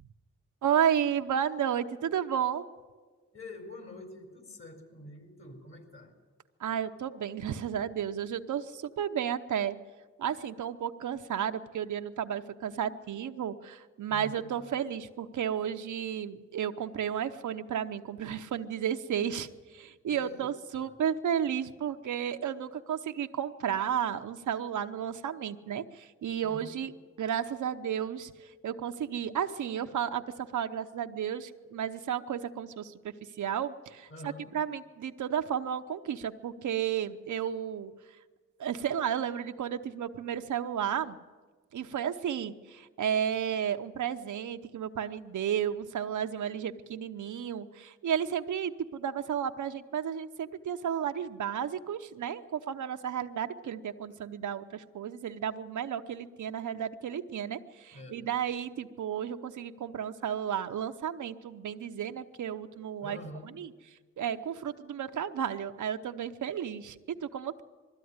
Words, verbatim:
Oi, boa noite, tudo bom? E aí, boa noite, tudo certo comigo? E tu, como é que tá? Ah, eu tô bem, graças a Deus. Hoje eu tô super bem até. Assim, tô um pouco cansada porque o dia no trabalho foi cansativo, mas eu tô Uhum. feliz porque hoje eu comprei um iPhone pra mim, comprei um iPhone dezesseis e eu tô Eita, super feliz porque eu nunca consegui comprar um celular no lançamento, né? E hoje, uhum. graças a Deus, eu consegui. Assim, eu falo, a pessoa fala graças a Deus, mas isso é uma coisa como se fosse superficial. Só que para Aham. mim, de toda forma, é uma conquista, porque eu, eh, sei lá, eu lembro de quando eu tive meu primeiro celular. E foi assim, é, um presente que meu pai me deu, um celularzinho L G pequenininho. E ele sempre, tipo, dava celular pra gente, mas a gente sempre tinha celulares básicos, né? Conforme a nossa realidade, porque ele tinha condição de dar outras coisas. Ele dava o melhor que ele tinha na realidade que ele tinha, né? E É. daí, tipo, hoje eu consegui comprar um celular, lançamento, bem dizer, né? Porque o último Aham. iPhone é com fruto do meu trabalho. Aí eu tô bem feliz. E tu, como tá?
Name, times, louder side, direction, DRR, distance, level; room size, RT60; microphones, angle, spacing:
voice 1, 0.6-2.6 6.6-9.8 10.2-26.9 27.2-33.0 33.4-37.9 38.6-41.2 41.7-63.2 63.6-63.7 64.2-67.6, right 9 dB, 80° right, 7 dB, 0.8 m, -33 dB
voice 2, 3.3-6.1 14.1-14.5 20.1-20.5 20.7-20.9 26.4-26.8 34.1-34.5 57.9-58.2 63.0-63.5, left 1 dB, 45° left, 4 dB, 4.6 m, -46 dB
20.5 x 14.0 x 9.6 m, 1.4 s
cardioid pair, 75°, 30 cm